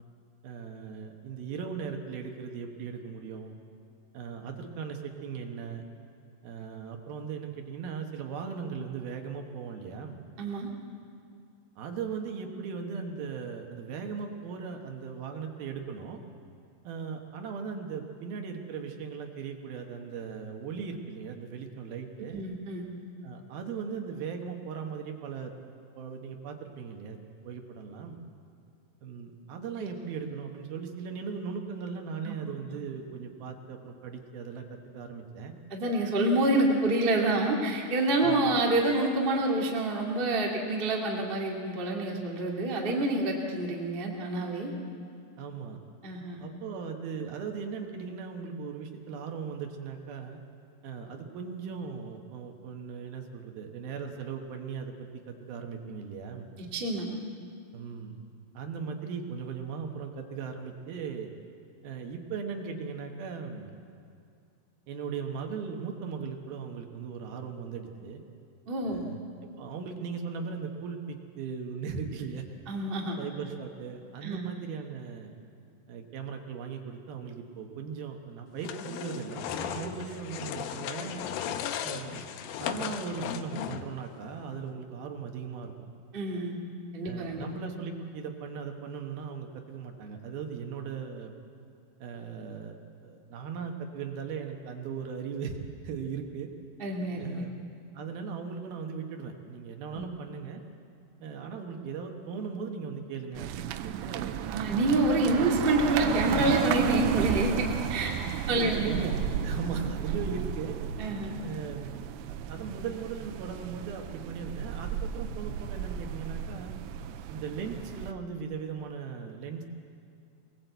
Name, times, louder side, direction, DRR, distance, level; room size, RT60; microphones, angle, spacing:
voice 1, 0.4-3.5 4.1-5.8 6.4-10.2 11.8-16.2 16.8-22.5 23.2-25.5 26.0-27.2 27.4-28.2 29.0-35.5 38.2-38.6 45.4-45.8 46.4-50.4 50.8-56.5 57.7-58.2 58.5-61.3 61.8-63.7 64.9-68.2 68.8-69.2 69.6-72.4 73.2-75.3 75.9-81.2 81.8-82.3 82.6-85.7 87.0-91.3 92.0-92.8 93.0-95.6 95.8-96.5 97.2-97.5 97.9-100.6 101.2-104.4 105.3-105.5 108.6-110.8 111.4-116.8 117.3-119.6, right 6 dB, 65° right, 3 dB, 2.8 m, -38 dB
voice 2, 10.4-10.7 22.3-22.8 29.8-29.9 32.2-32.8 35.7-44.7 46.0-46.4 56.7-57.1 68.7-69.0 72.7-73.2 74.2-74.4 86.1-86.6 86.9-87.4 96.8-97.4 99.9-100.0 104.5-108.1 108.5-109.0 111.0-111.4, right 2 dB, 30° right, -2 dB, 1.0 m, -27 dB
sound 1, 78.6-84.0, left 9 dB, 90° left, 2.0 m, -36 dB
sound 2, 103.3-118.1, right 10 dB, 80° right, 2.9 m, -33 dB
24.0 x 19.5 x 8.1 m, 2.3 s
omnidirectional pair, 5.3 m